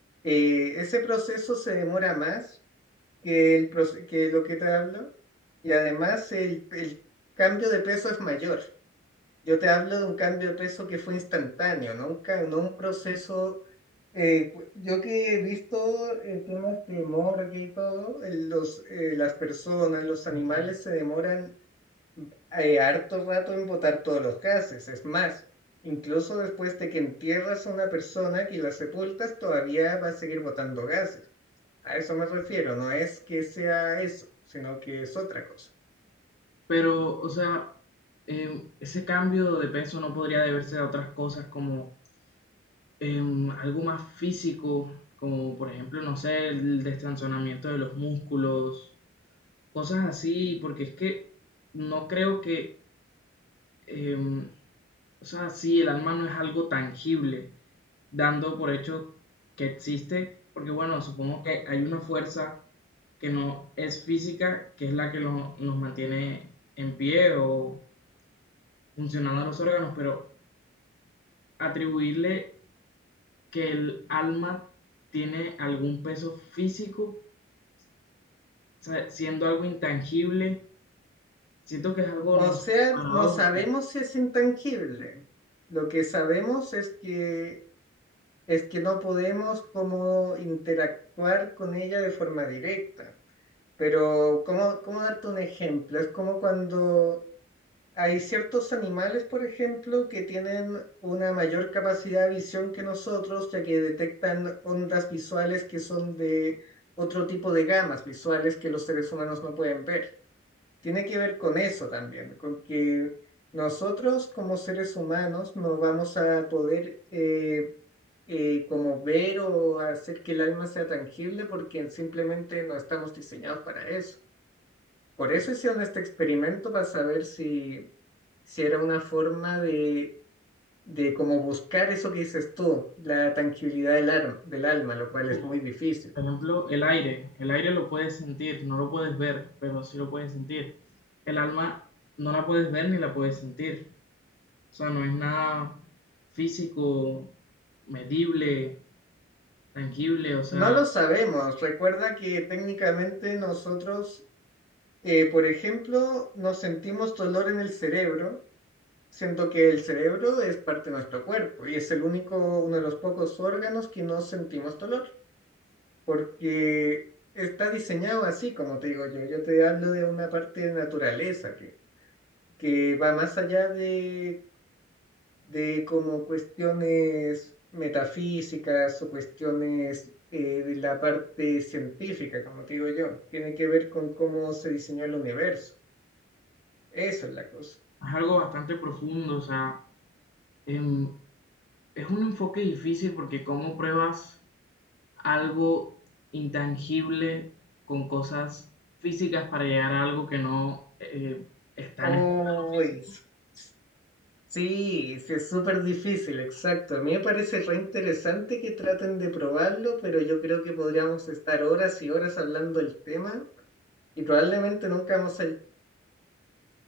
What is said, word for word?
Eh, ese proceso se demora más que, el proce- que lo que te hablo y además el, el cambio de peso es mayor. Yo te hablo de un cambio de peso que fue instantáneo, no un, ca- no un proceso. Eh, yo que he visto eh, temas de morgue y todo, el- los, eh, las personas, los animales se demoran eh, harto rato en botar todos los gases. Es más, incluso después de que entierras a una persona y la sepultas, todavía va a seguir botando gases. A eso me refiero, no es que sea eso, sino que es otra cosa. Pero, o sea, eh, ese cambio de peso no podría deberse a otras cosas como eh, algo más físico, como por ejemplo, no sé, el destanzonamiento de los músculos, cosas así, porque es que no creo que, eh, o sea, sí, el alma no es algo tangible, dando por hecho que existe, porque bueno, supongo que hay una fuerza que no es física, que es la que lo- nos mantiene en pie o funcionando los órganos, pero atribuirle que el alma tiene algún peso físico, o sea, siendo algo intangible, siento que es algo, O no sé, sea, no paradójico. sabemos si es intangible. Lo que sabemos es que es que no podemos como interactuar con ella de forma directa. Pero, ¿cómo, cómo darte un ejemplo? Es como cuando hay ciertos animales, por ejemplo, que tienen una mayor capacidad de visión que nosotros, ya que detectan ondas visuales que son de otro tipo de gamas visuales que los seres humanos no pueden ver. Tiene que ver con eso también, con que nosotros como seres humanos no vamos a poder eh, eh, como ver o hacer que el alma sea tangible porque simplemente no estamos diseñados para eso. Por eso hicieron este experimento para saber si, si era una forma de, de como buscar eso que dices tú, la tangibilidad del, ar- del alma, lo cual es muy difícil. Por ejemplo, el aire. El aire lo puedes sentir, no lo puedes ver, pero sí lo puedes sentir. El alma no la puedes ver ni la puedes sentir. O sea, no es nada físico, medible, tangible, o No lo sea, sabemos. Recuerda que técnicamente nosotros, eh, por ejemplo, nos sentimos dolor en el cerebro, siendo que el cerebro es parte de nuestro cuerpo y es el único, uno de los pocos órganos que no sentimos dolor, porque está diseñado así, como te digo yo. Yo te hablo de una parte de naturaleza que, que va más allá de, de como cuestiones metafísicas o cuestiones eh, de la parte científica, como te digo yo. Tiene que ver con cómo se diseñó el universo. Eso es la cosa. es algo bastante profundo, o sea, em, es un enfoque difícil porque cómo pruebas algo intangible con cosas físicas para llegar a algo que no eh, está en este plano Uy, físico. sí, sí, es súper difícil, exacto. A mí me parece re interesante que traten de probarlo, pero yo creo que podríamos estar horas y horas hablando del tema y probablemente nunca vamos a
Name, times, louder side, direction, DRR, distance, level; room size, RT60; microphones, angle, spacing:
voice 1, 0.2-2.4 3.2-5.1 5.6-6.9 7.4-8.6 9.4-13.5 14.1-21.5 22.2-25.3 25.8-31.1 31.8-34.1 34.5-35.4 82.4-85.1 85.7-87.5 88.5-90.9 91.2-93.1 93.8-97.2 98.0-106.5 107.0-110.0 110.8-113.1 113.5-117.7 118.3-120.0 120.2-124.1 125.2-127.9 128.5-130.0 130.9-136.0 150.5-154.2 155.0-158.4 159.2-165.0 166.1-167.0 167.4-171.5 172.6-174.3 175.5-177.4 177.7-180.0 180.3-185.6 186.9-187.7 202.0-203.0 203.6-203.7 204.5-213.4 214.2-215.5, right 1 dB, 20° left, 0 dB, 1.8 m, -27 dB
voice 2, 20.3-20.7 36.7-37.7 38.3-41.9 43.0-48.9 49.7-51.2 51.7-52.7 53.9-54.5 55.2-57.5 58.1-59.1 59.6-60.3 60.6-62.6 63.2-66.5 66.8-67.8 69.0-70.2 71.6-72.5 73.5-74.6 75.1-77.1 78.8-80.6 81.7-82.6 82.9-83.4 135.3-135.5 136.2-140.7 141.3-141.8 142.2-143.9 144.7-145.9 146.3-147.3 147.9-148.7 149.7-150.8 188.0-189.8 190.7-191.1 192.0-194.3 195.2-195.9 196.3-197.5 197.9-198.7 199.0-201.5 201.8-202.7, left 2 dB, 50° left, 1 dB, 0.7 m, -28 dB
8.4 x 3.0 x 5.0 m, 0.43 s
head